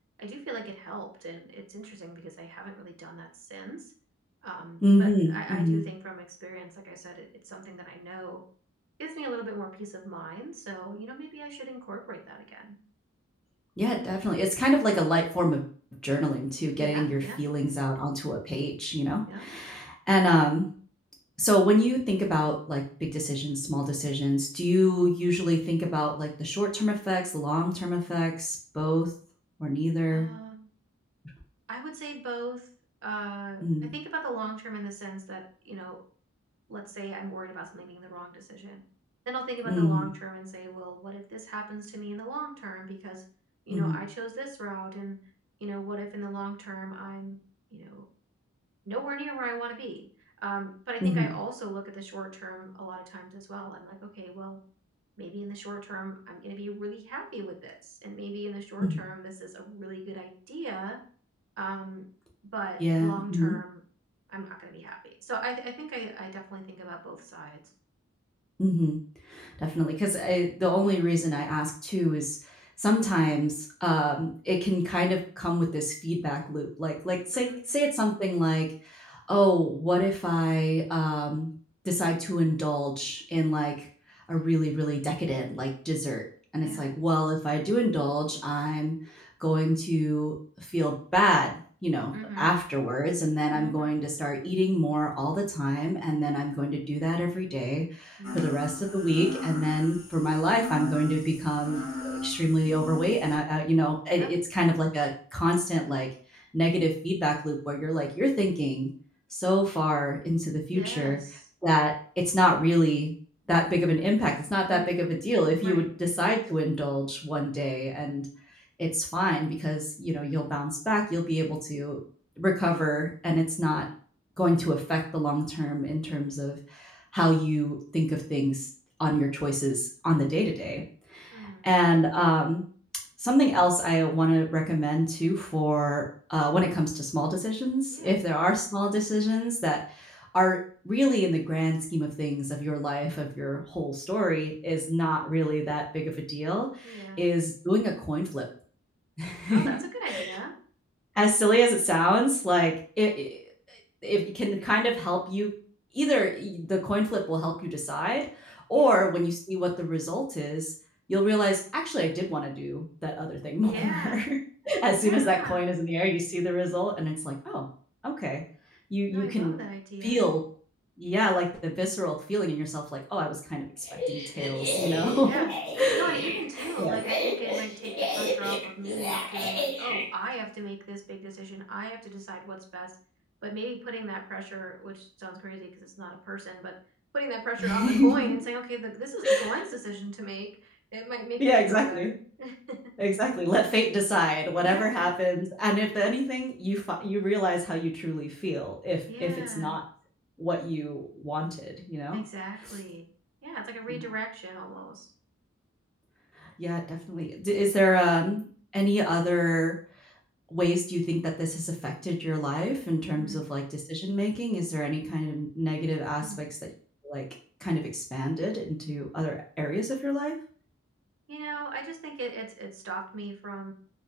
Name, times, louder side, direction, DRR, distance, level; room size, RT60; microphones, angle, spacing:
voice 1, 0.2-3.8 4.4-8.4 9.0-12.8 16.8-17.4 19.3-19.5 30.1-30.7 31.7-32.7 33.0-33.6 33.9-36.0 36.7-38.8 39.3-43.2 43.7-45.2 45.6-47.4 47.7-48.0 48.9-50.1 50.4-54.6 55.2-61.0 61.6-62.0 62.5-63.8 64.3-67.6 77.3-77.6 86.6-86.8 92.1-92.5 93.5-93.9 98.2-98.4 104.1-104.3 110.7-111.4 114.7-114.9 115.6-115.9 131.3-131.6 137.9-138.2 146.8-147.2 149.5-150.6 158.7-159.0 163.6-164.3 165.0-165.6 169.1-170.3 175.2-175.5 175.9-182.9 183.4-186.7 187.1-192.9 194.6-194.9 199.1-199.8 202.1-203.1 203.4-205.1 213.1-213.4 216.2-216.4 221.3-223.7, right 3 dB, 65° right, 2 dB, 0.5 m, -37 dB
voice 2, 4.8-5.8 13.8-15.7 16.0-20.7 21.4-29.1 29.6-30.3 33.6-33.9 39.7-40.1 43.7-44.0 51.0-51.3 58.8-59.0 62.8-63.6 68.6-69.0 69.3-73.5 73.8-81.5 81.8-83.9 84.3-86.2 86.5-91.5 91.8-106.1 106.5-108.9 109.3-111.2 111.6-113.1 113.5-118.3 118.8-122.0 122.4-123.9 124.4-128.7 129.0-130.8 131.1-132.6 133.2-140.6 140.8-148.5 149.2-149.8 150.1-150.3 151.2-153.4 153.7-155.5 155.9-160.7 161.1-164.4 164.7-167.7 168.0-168.4 168.9-169.6 170.0-170.4 171.0-173.6 173.9-175.5 175.8-176.0 176.8-177.0 187.6-188.4 189.2-189.5 191.4-192.1 193.0-199.8 200.4-202.2 203.9-204.0 206.4-208.5 208.7-209.8 210.5-216.5 217.0-217.3 217.6-220.3, equal, 5° left, -2 dB, 0.4 m, -27 dB
sound 1, 98.2-103.4, left 3 dB, 70° left, 0.5 m, -37 dB
sound 2, 173.9-180.0, left 1 dB, 25° left, 1.0 m, -32 dB
2.7 x 2.2 x 2.3 m, 0.43 s
head